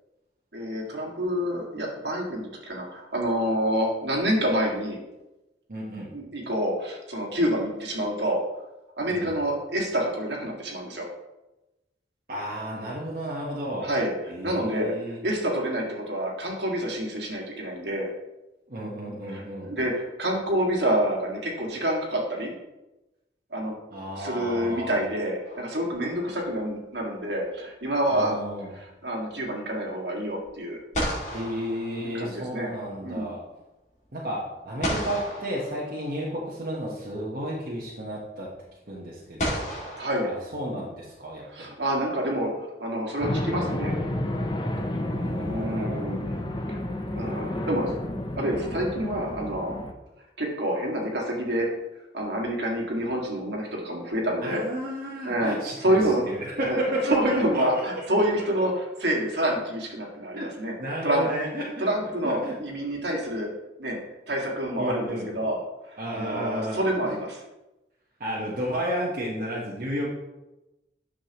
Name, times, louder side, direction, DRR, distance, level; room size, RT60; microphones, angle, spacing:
voice 1, 0.5-5.0 6.1-8.4 9.0-11.1 13.8-18.1 19.3-22.5 23.5-23.7 24.1-28.4 28.8-30.8 32.0-32.7 33.0-33.3 40.0-40.3 41.5-42.5 42.8-44.0 45.5-46.2 46.7-46.8 47.1-47.9 48.4-49.8 50.4-51.7 52.1-54.6 55.2-56.2 56.6-56.8 57.0-60.7 61.0-61.3 61.8-63.5 63.8-64.0 64.3-65.6 66.1-67.4, right 1 dB, 75° right, -1 dB, 2.0 m, -27 dB
voice 2, 5.7-6.1 9.1-9.3 12.3-13.9 14.3-15.2 18.7-19.7 23.9-25.0 28.1-28.7 31.3-33.4 34.1-38.5 38.9-39.6 40.2-41.8 45.0-46.0 54.4-57.8 60.4-60.5 60.8-62.6 64.8-65.3 66.0-66.8 68.2-70.1, equal, 50° right, -5 dB, 1.2 m, -32 dB
sound 1, 25.4-26.3 30.4-30.5 30.9-32.7 34.8-36.4 37.7-37.8 39.4-41.0, equal, 40° left, 2.3 m, -33 dB
sound 2, 43.2-49.9, left 1 dB, 25° left, 0.6 m, -30 dB
9.8 x 6.6 x 3.0 m, 1.0 s
head